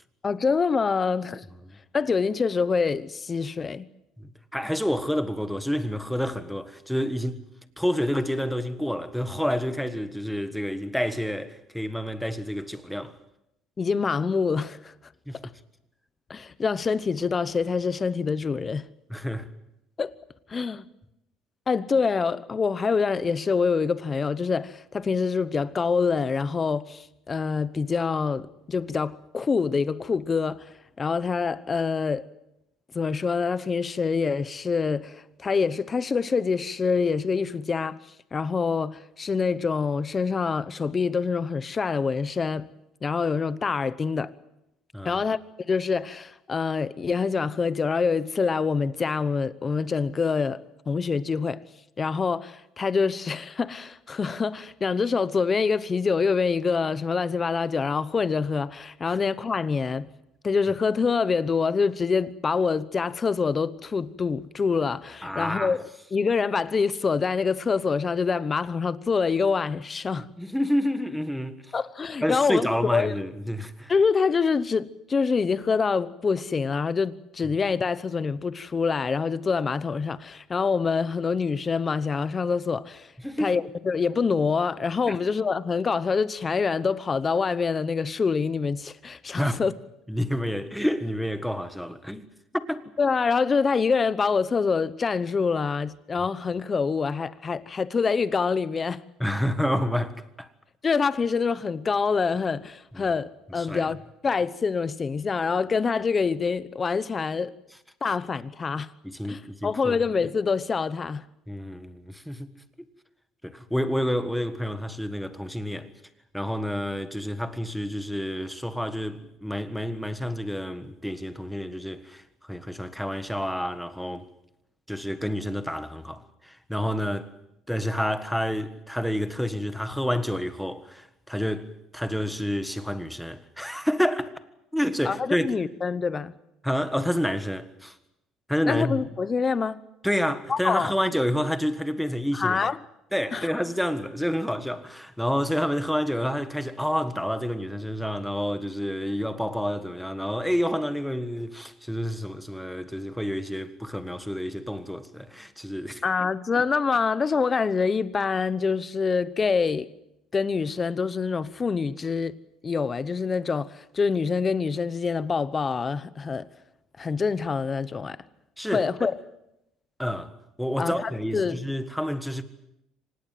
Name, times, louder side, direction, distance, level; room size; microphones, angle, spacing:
voice 1, 0.2-1.4 1.9-3.9 13.8-14.9 15.3-15.5 16.3-18.8 20.0-20.1 20.5-20.9 21.7-30.6 31.0-32.2 32.9-38.0 38.3-42.7 43.0-44.3 45.0-45.4 45.7-51.6 52.0-60.1 60.4-70.3 71.7-73.1 73.9-83.1 83.4-89.7 93.0-99.0 100.8-107.5 108.0-108.9 109.3-111.2 135.0-136.3 138.6-139.8 140.5-140.9 142.3-142.8 143.3-143.5 156.0-159.9 160.3-162.4 162.6-166.5 167.0-168.2 168.7-169.1 170.8-171.6, left 5 dB, 25° left, 0.9 m, -26 dB
voice 2, 4.2-7.4 7.8-13.2 15.3-15.4 19.1-19.5 44.9-45.2 59.1-59.2 65.2-65.8 70.4-71.6 72.2-73.9 83.2-83.5 85.1-85.2 89.4-89.6 90.1-92.2 92.5-92.8 99.2-100.5 102.9-103.1 103.5-103.9 109.0-110.0 111.5-112.5 113.4-115.9 116.3-124.3 124.9-127.3 127.7-134.3 134.7-135.5 136.6-138.0 138.5-139.0 140.0-142.6 143.1-156.0 168.6-169.1 170.0-170.3 170.6-172.4, equal, ahead, 1.6 m, -29 dB
25.0 x 19.0 x 7.7 m
cardioid pair, 125°, 0 cm